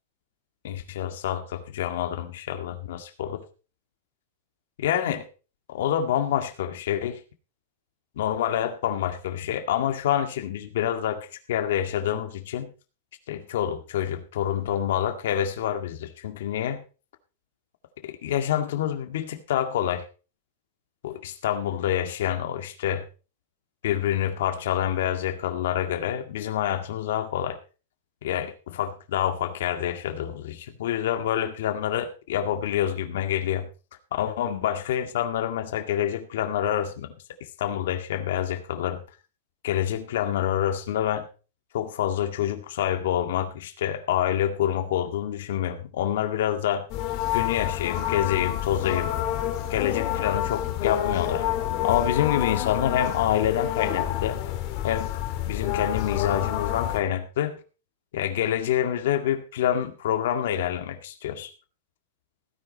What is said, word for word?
İnşallah sağlıkla kucağıma alırım inşallah nasip olur. Yani o da bambaşka bir şey. Normal hayat bambaşka bir şey. Ama şu an için biz biraz daha küçük yerde yaşadığımız için işte çoluk, çocuk, torun, tombalak hevesi var bizde. Çünkü niye? E, Yaşantımız bir, bir tık daha kolay. Bu İstanbul'da yaşayan o işte birbirini parçalayan beyaz yakalılara göre bizim hayatımız daha kolay. Yani ufak daha ufak yerde yaşadığımız için. Bu yüzden böyle planları yapabiliyoruz gibime geliyor. Ama başka insanların mesela gelecek planları arasında mesela İstanbul'da yaşayan beyaz yakalıların gelecek planları arasında ben çok fazla çocuk sahibi olmak, işte aile kurmak olduğunu düşünmüyorum. Onlar biraz da günü yaşayayım, gezeyim, tozayım. Gelecek planı çok yapmıyorlar. Ama bizim gibi insanlar hem aileden kaynaklı hem bizim kendi mizacımızdan kaynaklı ya geleceğimizde bir plan programla ilerlemek istiyoruz.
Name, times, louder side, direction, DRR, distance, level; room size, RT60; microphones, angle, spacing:
voice 1, 0.6-3.4 4.8-5.3 5.7-7.2 8.2-12.7 13.3-16.8 18.0-20.0 21.0-23.0 23.8-27.6 28.2-33.7 34.1-37.1 37.6-39.0 39.6-41.3 41.7-46.9 47.3-49.1 49.7-51.4 51.8-54.4 54.8-55.1 55.5-57.6 58.1-61.5, left 10 dB, 65° left, 6 dB, 2.0 m, -27 dB
sound 1, 46.9-57.0, left 12 dB, 35° left, 2.4 m, -28 dB
16.5 x 10.0 x 4.1 m, 0.35 s
supercardioid pair, 170°, 0 cm